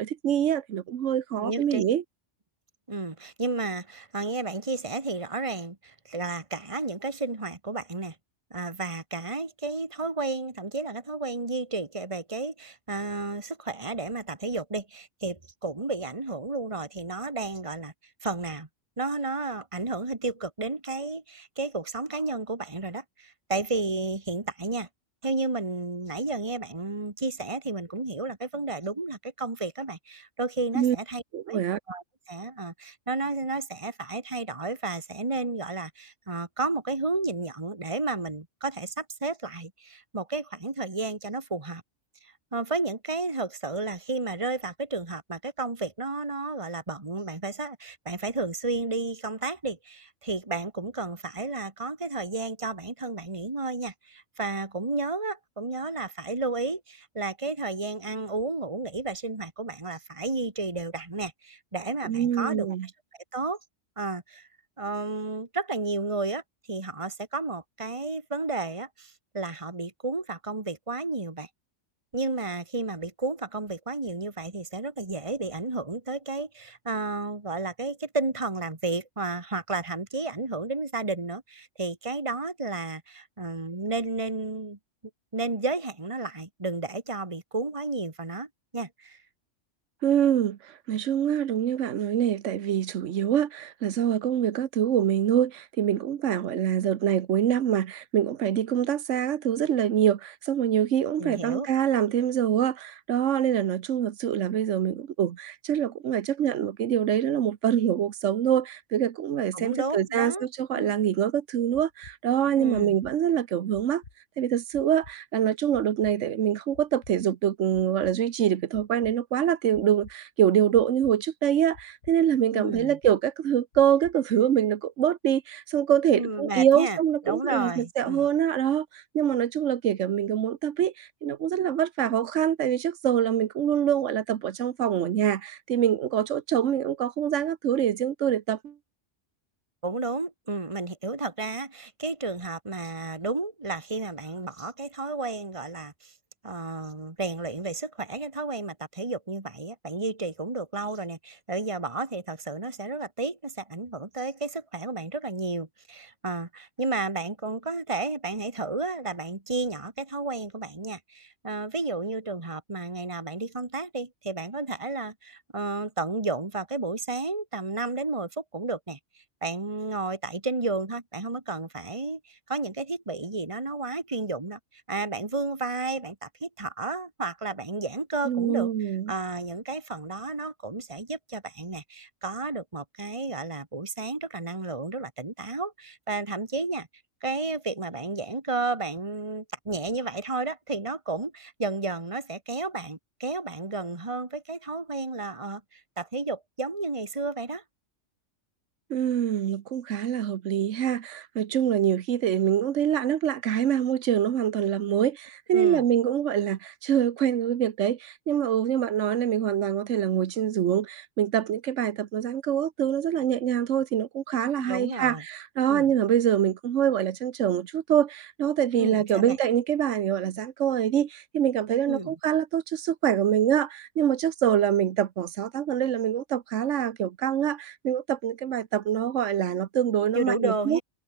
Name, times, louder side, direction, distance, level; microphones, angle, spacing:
voice 1, 0.0-2.0 30.7-31.0 31.3-31.8 62.0-62.9 90.0-114.0 114.4-138.7 178.2-179.1 198.9-230.8, right 10 dB, 80° right, 1.2 m, -25 dB
voice 2, 1.3-1.8 2.9-8.2 8.5-17.9 18.2-18.7 19.0-24.9 25.2-31.6 31.9-41.8 42.2-62.7 63.3-63.6 64.0-64.5 64.8-66.4 66.7-71.5 72.1-84.8 85.3-89.2 101.2-101.7 109.5-110.5 110.7-110.9 112.6-113.0 122.5-123.0 126.1-127.0 127.3-128.3 139.8-146.1 146.4-169.0 169.4-174.6 174.9-178.7 179.1-186.9 187.2-197.6 205.5-205.8 214.6-215.2 215.7-215.9 218.8-219.4 221.9-222.1 230.1-230.8, right 3 dB, 25° right, 2.2 m, -32 dB
sound 1, 111.7-112.1 112.7-113.2 113.7-114.2 114.7-115.2 115.7-116.2 116.7-117.2 117.7-118.2 118.7-119.2 119.7-120.1 120.7-121.2 121.7-122.2 122.7-123.2 123.7-124.2, left 5 dB, 85° left, 2.4 m, -49 dB
omnidirectional pair, 1.2 m